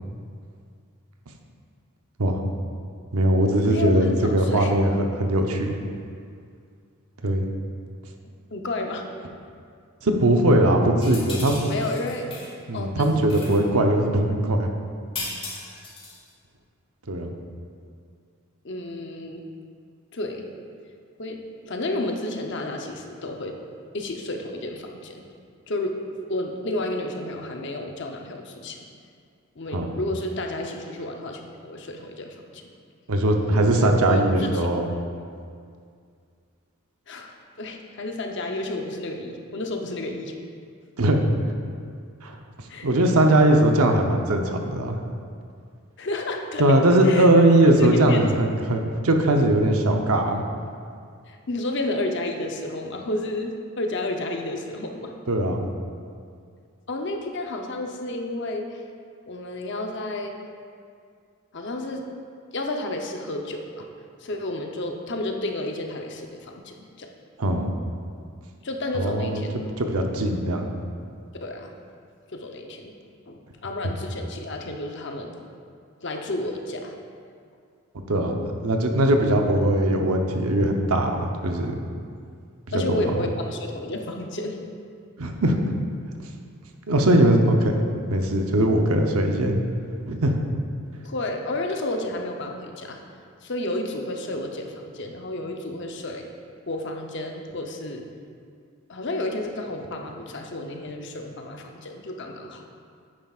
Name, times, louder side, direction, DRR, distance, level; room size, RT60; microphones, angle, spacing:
voice 1, 3.1-4.9 5.2-5.8 7.2-7.4 10.0-11.6 12.7-14.7 17.1-17.3 29.7-29.9 33.1-34.9 41.0-41.2 42.2-42.4 42.8-45.0 46.6-50.4 55.3-55.6 67.4-67.7 69.0-69.4 69.8-70.7 78.1-81.8 82.7-83.0 85.2-85.8 86.9-87.8 88.1-89.6 90.1-90.4, right 1 dB, 80° right, 3 dB, 0.8 m, -20 dB
voice 2, 3.6-4.7 5.0-5.1 8.5-9.0 11.7-12.3 12.7-13.0 18.6-19.4 20.1-20.5 21.2-21.4 21.7-23.5 23.9-25.2 25.7-25.9 26.3-28.8 29.6-32.6 33.8-34.7 37.1-37.3 37.6-40.3 42.7-42.9 46.0-46.7 47.0-47.3 47.7-48.3 51.3-55.1 56.9-58.8 59.3-60.3 61.5-62.0 62.5-63.8 64.2-67.1 68.6-69.5 71.4-71.7 72.3-72.9 73.3-75.3 76.0-76.9 82.7-84.6 85.2-85.3 91.0-93.0 93.4-96.3 96.7-98.0 98.9-102.6, left 2 dB, 55° left, 2 dB, 0.8 m, -31 dB
sound 1, 11.0-12.5 12.8-13.6 15.1-16.3, left 3 dB, 25° left, 1.3 m, -36 dB
9.7 x 9.3 x 2.4 m, 2.2 s
head